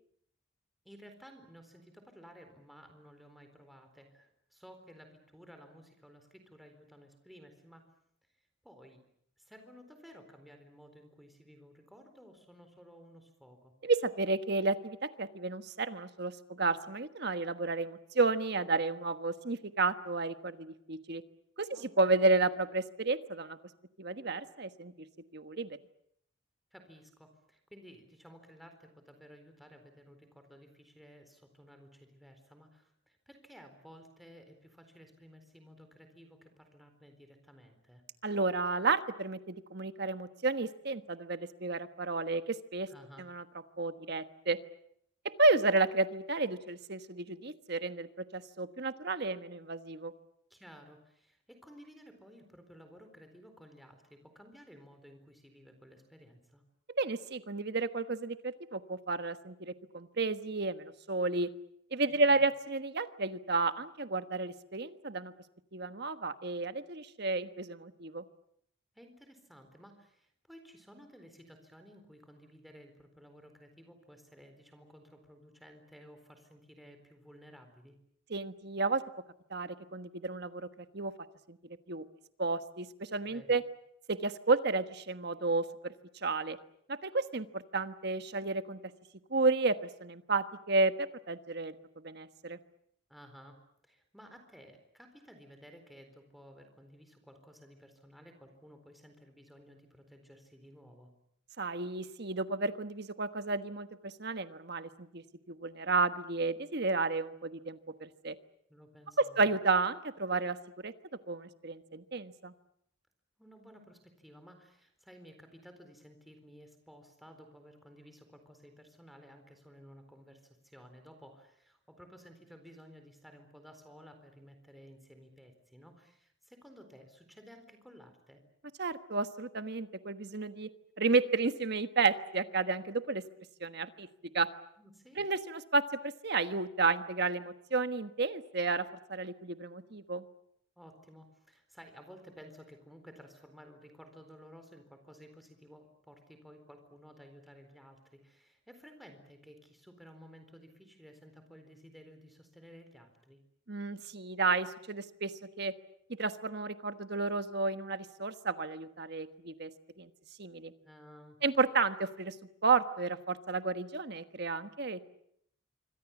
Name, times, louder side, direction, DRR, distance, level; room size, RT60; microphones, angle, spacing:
voice 1, 0.8-7.9 8.6-9.0 9.4-13.7 21.7-22.2 26.7-38.0 42.9-43.2 50.5-56.6 62.1-62.5 68.9-78.0 83.3-83.6 93.1-93.6 93.8-101.1 108.7-109.5 113.4-128.4 134.8-135.2 140.8-153.4 160.8-161.4, equal, ahead, 5 dB, 4.1 m, -55 dB
voice 2, 13.8-21.2 21.6-23.6 24.0-24.9 25.3-25.8 38.2-42.9 43.2-43.4 43.8-44.6 45.4-50.1 57.0-61.5 61.9-65.3 65.7-68.2 78.3-79.0 79.5-80.7 80.9-81.1 81.5-81.6 81.9-82.0 82.4-83.6 84.1-85.9 86.2-86.6 86.9-88.8 89.3-91.7 92.0-92.6 101.6-108.3 109.4-110.6 110.8-110.9 111.3-112.5 128.8-130.7 131.0-133.2 133.6-134.1 134.3-134.5 135.2-140.3 153.7-155.3 155.6-155.7 156.2-159.7 160.0-160.1 160.4-160.7 161.4-162.3 162.6-165.0, right 3 dB, 55° right, 10 dB, 1.3 m, -32 dB
26.5 x 25.0 x 7.3 m, 0.70 s
head